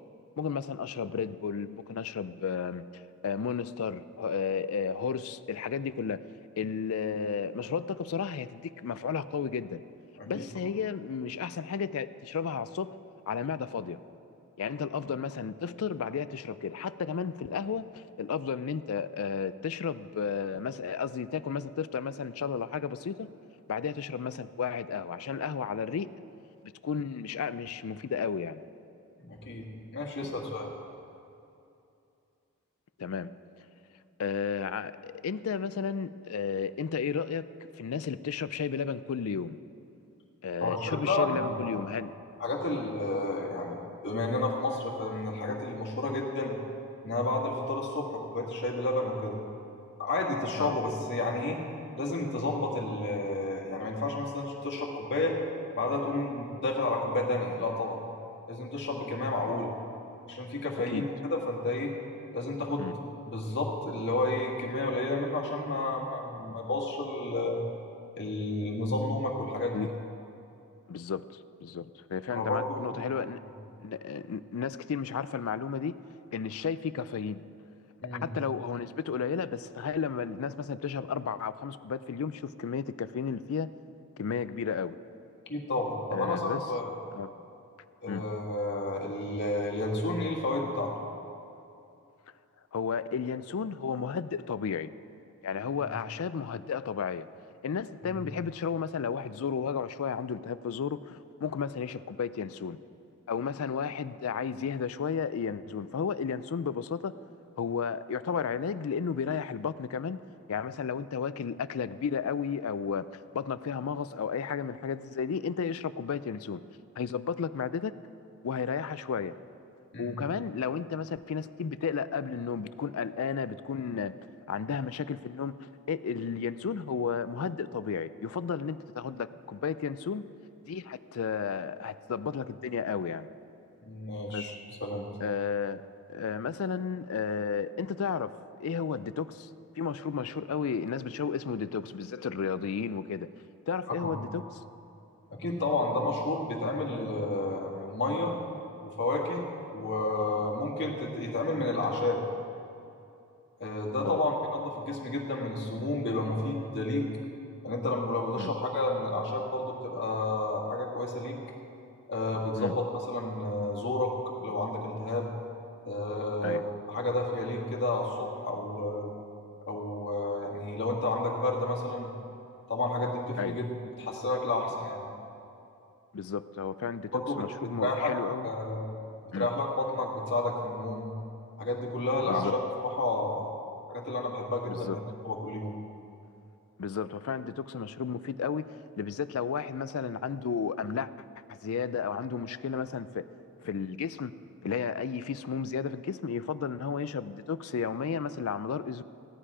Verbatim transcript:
ممكن مثلا اشرب ريد بول، ممكن اشرب آم، آه، مونستر، آه، آه، هورس، الحاجات دي كلها. ال- مشروبات الطاقه بصراحه هي تديك مفعولها قوي جدا، اكيد بس طبعا. هي مش احسن حاجه ت- تشربها على الصبح على معده فاضيه. يعني انت الافضل مثلا تفطر بعديها تشرب كده. حتى كمان في القهوه الافضل ان انت آه، تشرب آه، مثلا، قصدي تاكل مثلا، تفطر مثلا ان شاء الله لو حاجه بسيطه، بعديها تشرب مثلا واحد قهوه، عشان القهوه على الريق بتكون مش مش مفيده قوي يعني. اكيد ماشي، اسال سؤال. تمام. آه ع- انت مثلا، آه انت ايه رايك في الناس اللي بتشرب شاي بلبن كل يوم؟ آه انا شايف شرب الشاي بلبن كل يوم، هل؟ حاجات ال يعني بما اننا في مصر، فمن الحاجات المشهوره جدا انها بعد الفطار الصبح كوبايه الشاي بلبن وكده. عادي اه. تشربه، بس يعني ايه، لازم تظبط ال يعني ما ينفعش مثلا تشرب كوبايه بعدها تقوم داخل على كوبايه تانية، لا طبعا. لازم تشرب بكميه معقوله، عشان في كافيين اكيد. وكده، فانت ايه، لازم تاخد مم. بالظبط اللي هو ايه كميه قليله منه، عشان ما ما, ما يبوظش ال- النظام نومك والحاجات دي. بالظبط بالظبط، هي فعلا انا انت معاك نقطة برضو. حلوة. ن- ن- ناس كتير مش عارفة المعلومة دي، ان الشاي فيه كافيين. مم. حتى لو هو نسبته قليلة، بس تخيل لما الناس مثلا بتشرب اربع او خمس كوبايات في اليوم، شوف كمية الكافيين اللي فيها، كمية كبيرة قوي. اكيد طبعا. طب انا آه اسالك بس. سؤال. اه. مم. آه ال- اليانسون ايه الفوائد بتاعته؟ هو اليانسون هو مهدئ طبيعي، يعني هو اعشاب مهدئه طبيعيه. الناس دايما بتحب تشربه، مثلا لو واحد زوره وجعه شويه، عنده التهاب في زوره، ممكن مثلا يشرب كوبايه ينسون. او مثلا واحد عايز يهدى شويه، ينسون. فهو اليانسون ببساطه هو يعتبر علاج، لانه بيريح البطن كمان. يعني مثلا لو انت واكل اكله كبيره قوي، او بطنك فيها مغص او اي حاجه من الحاجات زي دي، انت يشرب كوبايه ينسون، هيظبط لك معدتك وهيريحها شويه. مم. وكمان لو انت مثلا، في ناس كتير بتقلق قبل النوم، بتكون قلقانه، بتكون عندها مشاكل في النوم، إيه، اليانسون هو مهدئ طبيعي. يفضل ان انت تاخد لك كوبايه يانسون، دي هت هتظبط لك الدنيا قوي يعني. بس ماشي، سلام سلام. آه آه مثلا، آه انت تعرف ايه هو الديتوكس؟ في مشروب مشهور قوي الناس بتشربه اسمه ديتوكس، بالذات الرياضيين وكده. تعرف ايه هو آه. الديتوكس؟ أكيد طبعا، ده مشروب بيتعمل آه، من مية وفواكه، وممكن تت- يتعمل من الأعشاب. آه، ده اه. طبعا بينظف الجسم جدا من السموم، بيبقى مفيد ليك. يعني أنت لما لو مم. بتشرب حاجة من الأعشاب برضو بتبقى حاجة كويسة ليك. آه، مم. بتظبط مثلا آه، زورك لو عندك التهاب. آه، ايوه. حاجة دافية ليك كده على الصبح، أو أو آه، يعني لو أنت عندك برد مثلا. طبعا الحاجات دي بتفرق ايوه. جدا، بتحسنك لأحسن يعني. بالظبط، هو فعلا برضه ديتوكس بت- مشروب م- بتريح لك حلو قوي. آه، بتريح لك بطنك، بتساعدك في النوم. الحاجات دي كلها الأعشاب بالظبط بصراحة، الحاجات اللي أنا بحبها جدا إن إحنا بالظبط نشربها كل يوم. بالظبط، هو فعلا الديتوكس مشروب مفيد قوي، بالذات لو واحد مثلا عنده املاح زياده، او عنده مشكله مثلا في في الجسم، اللي هي اي في سموم زياده في الجسم، يفضل ان هو يشرب ديتوكس يوميا، مثلا على مدار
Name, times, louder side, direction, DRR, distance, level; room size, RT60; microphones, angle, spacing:
voice 1, 0.4-6.2 6.6-9.8 10.3-12.9 13.3-14.0 14.6-23.3 23.7-26.1 26.8-28.6 33.0-33.3 34.2-37.4 37.8-39.6 40.4-42.1 50.6-50.8 60.9-61.1 62.8-62.9 69.7-69.9 70.9-73.4 73.8-76.0 76.3-77.4 78.1-83.7 84.2-85.0 86.1-86.6 87.2-87.3 88.1-88.2 92.7-94.9 95.4-97.3 97.6-102.8 103.3-107.1 107.6-110.2 110.5-113.1 113.3-116.6 117.0-117.9 118.4-119.3 120.0-124.1 124.5-130.3 130.6-133.3 134.3-134.5 135.2-135.8 136.1-138.3 138.6-139.5 139.8-143.3 143.7-144.4 154.0-154.2 158.4-158.5 162.6-162.7 166.4-166.6 173.4-173.6 176.1-178.5 179.3-179.5 182.2-182.5 184.7-185.0 186.8-191.1 191.5-193.2 193.6-194.3 194.6-199.0, left 6 dB, 70° left, 15 dB, 0.4 m, -33 dB
voice 2, 29.2-29.7 29.9-30.7 40.6-41.8 42.4-43.8 44.0-46.6 47.0-49.4 50.0-51.6 52.0-55.4 55.7-58.0 58.5-59.7 60.3-61.9 62.3-62.9 63.3-67.6 68.2-69.9 72.3-73.0 78.0-78.3 85.5-86.9 88.0-90.9 95.8-95.9 98.0-98.1 119.9-120.1 133.9-135.1 144.0-144.1 145.3-148.3 148.8-152.2 153.6-157.1 157.6-161.4 162.1-164.1 164.4-165.3 165.9-169.1 169.7-172.1 172.7-173.6 174.0-175.0 177.1-177.4 177.8-178.1 178.4-178.8 179.3-181.1 181.6-183.5 183.9-185.0 185.2-185.8, left 2 dB, 55° left, -1 dB, 1.8 m, -31 dB
16.0 x 10.0 x 4.9 m, 2.7 s
head